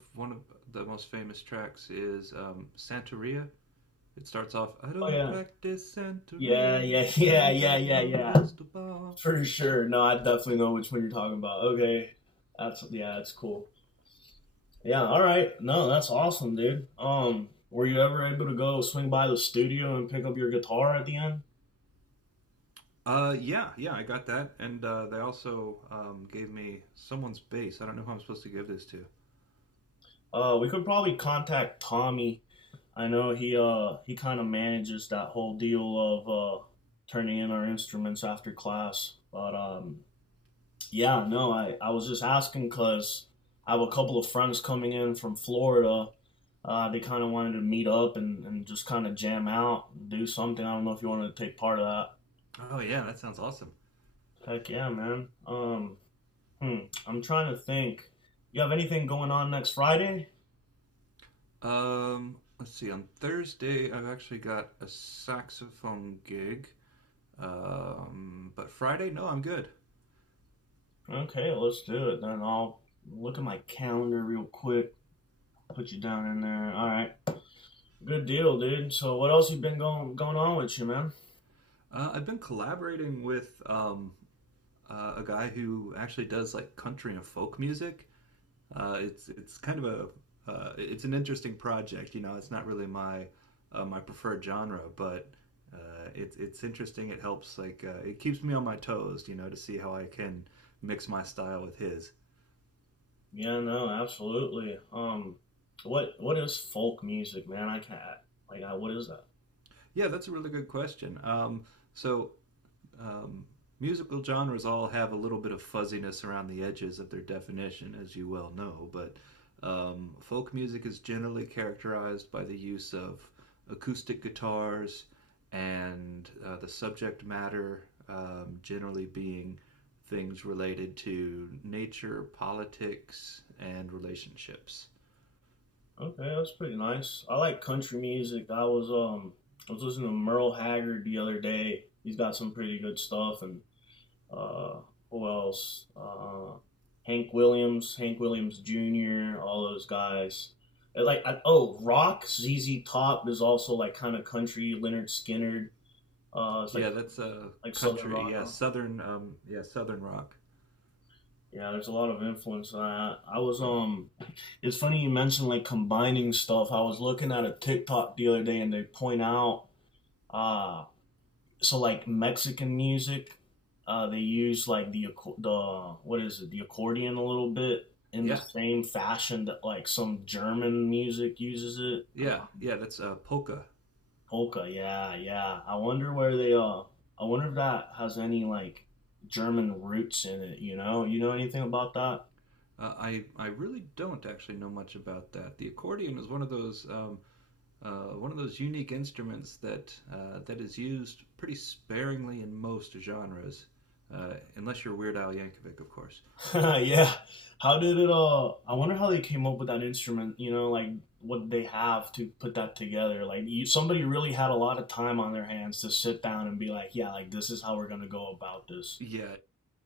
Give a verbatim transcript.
one of the most famous tracks is um, Santeria. It starts off, I don't oh, yeah. practice Santeria. Yeah, yeah, yeah, yeah, yeah, yeah. For sure. No, I definitely know which one you're talking about. Okay. That's, yeah, that's cool. Yeah, all right. No, that's awesome, dude. Um, were you ever able to go swing by the studio and pick up your guitar at the end? Uh, yeah, yeah, I got that. And uh, they also um, gave me someone's bass. I don't know who I'm supposed to give this to. Uh, we could probably contact Tommy. I know he uh he kind of manages that whole deal of uh turning in our instruments after class. But um, yeah, no, I, I was just asking because I have a couple of friends coming in from Florida. Uh, they kind of wanted to meet up and, and just kind of jam out and do something. I don't know if you wanted to take part of that. Oh, yeah, that sounds awesome. Heck yeah, man. Um, hmm, I'm trying to think. You have anything going on next Friday? Um, let's see. On Thursday, I've actually got a saxophone gig. Um, but Friday, no, I'm good. Okay, let's do it. Then I'll look at my calendar real quick. Put you down in there. All right. Good deal, dude. So what else you been going going on with you, man? Uh, I've been collaborating with um, uh, a guy who actually does like country and folk music. Uh, it's it's kind of a uh, it's an interesting project. You know, it's not really my uh, my preferred genre, but uh, it's it's interesting. It helps like uh, it keeps me on my toes. You know, to see how I can mix my style with his. Yeah, no, absolutely. Um, what what is folk music, man? I can't like I, what is that? Yeah, that's a really good question. Um, so, um, musical genres all have a little bit of fuzziness around the edges of their definition, as you well know, but um, folk music is generally characterized by the use of acoustic guitars and uh, the subject matter um, generally being things related to nature, politics, and relationships. Okay, that's pretty nice. I like country music. I was um I was listening to Merle Haggard the other day. He's got some pretty good stuff, and uh, who else? Uh, Hank Williams, Hank Williams Junior, all those guys. And like I, oh, rock, Z Z Top is also like kind of country. Lynyrd Skynyrd. Uh, it's like, yeah, that's uh, like country. Southern rock, yeah, huh? southern. Um, yeah, southern rock. Yeah, there's a lot of influence on that. I was um, it's funny you mentioned like combining stuff. I was looking at a TikTok the other day, and they point out, uh, so like Mexican music, uh, they use like the the what is it, the accordion a little bit in yeah. the same fashion that like some German music uses it. Yeah, yeah, that's uh, polka. Polka, yeah, yeah. I wonder where they uh, I wonder if that has any like German roots in it, you know? You know anything about that? Uh, I I really don't actually know much about that. The accordion is one of those um, uh, one of those unique instruments that uh, that is used pretty sparingly in most genres, uh, unless you're Weird Al Yankovic, of course. Yeah. How did it? Uh, I wonder how they came up with that instrument. You know, like what they have to put that together. Like you, somebody really had a lot of time on their hands to sit down and be like, yeah, like this is how we're gonna go about this. Yeah.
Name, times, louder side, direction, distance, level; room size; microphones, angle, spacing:
voice 1, 0.0-3.5 4.2-6.9 7.2-8.4 8.7-9.2 23.1-29.1 52.5-53.7 61.6-66.7 67.4-69.7 81.9-84.1 84.9-88.0 88.7-90.1 90.4-93.3 93.7-95.3 95.7-102.1 109.7-112.4 112.9-113.4 113.8-125.1 125.5-129.6 130.1-134.9 156.7-160.4 178.2-178.5 182.1-183.7 192.8-197.2 197.8-203.7 204.1-206.2 219.0-219.4, right 3 dB, 55° right, 0.9 m, -36 dB
voice 2, 5.0-5.4 6.4-8.6 9.2-12.1 12.6-13.7 14.2-14.3 14.8-21.4 30.3-32.4 33.0-36.7 37.1-40.0 40.8-43.2 43.7-46.1 46.6-52.1 54.4-55.9 56.6-58.1 58.5-60.3 71.1-72.8 73.0-74.9 75.7-77.7 78.0-81.2 103.3-105.4 105.8-108.2 108.5-109.2 136.0-139.3 139.7-143.6 144.3-144.8 145.1-146.6 147.0-150.5 150.9-155.7 156.3-156.8 157.6-158.5 161.5-169.6 170.3-170.9 171.6-173.3 173.9-177.9 178.1-182.0 184.3-186.9 187.2-188.7 189.3-192.2 206.4-219.0, left 2 dB, 15° left, 0.7 m, -29 dB
4.9 x 2.3 x 2.4 m
wide cardioid pair, 85°, 30 cm